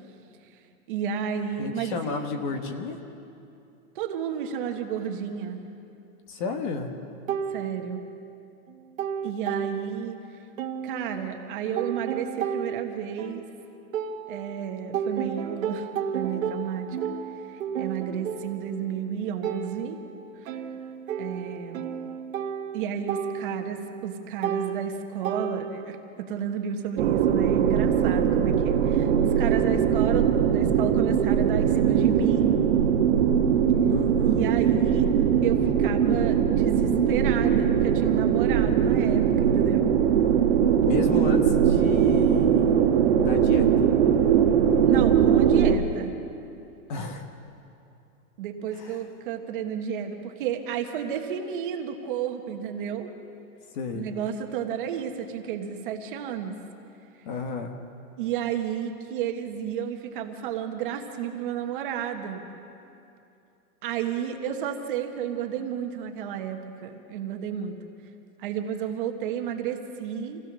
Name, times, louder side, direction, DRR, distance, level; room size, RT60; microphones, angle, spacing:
voice 1, 0.9-2.4 3.9-5.6 7.5-8.0 9.2-10.2 10.8-13.4 14.3-15.9 16.1-17.0 17.5-20.0 20.4-20.6 21.2-21.8 22.7-32.6 34.2-35.1 35.4-39.9 41.1-41.4 44.8-46.1 48.4-53.1 53.9-56.6 58.2-62.5 63.8-67.7 68.4-70.4, right 8 dB, 40° right, 4 dB, 1.3 m, -32 dB
voice 2, 1.6-3.0 6.3-6.9 33.9-34.5 40.7-43.7 46.9-47.3 48.7-49.0 53.7-54.1 57.2-57.8, left 4 dB, 35° left, 5 dB, 1.3 m, -32 dB
sound 1, 7.3-8.4 8.7-10.2 10.6-14.6 14.9-26.0, right 7 dB, 70° right, 1.6 m, -33 dB
sound 2, 27.0-45.8, right 8 dB, 55° right, 1.4 m, -21 dB
26.5 x 16.5 x 6.2 m, 2.7 s
supercardioid pair, 175°, 42 cm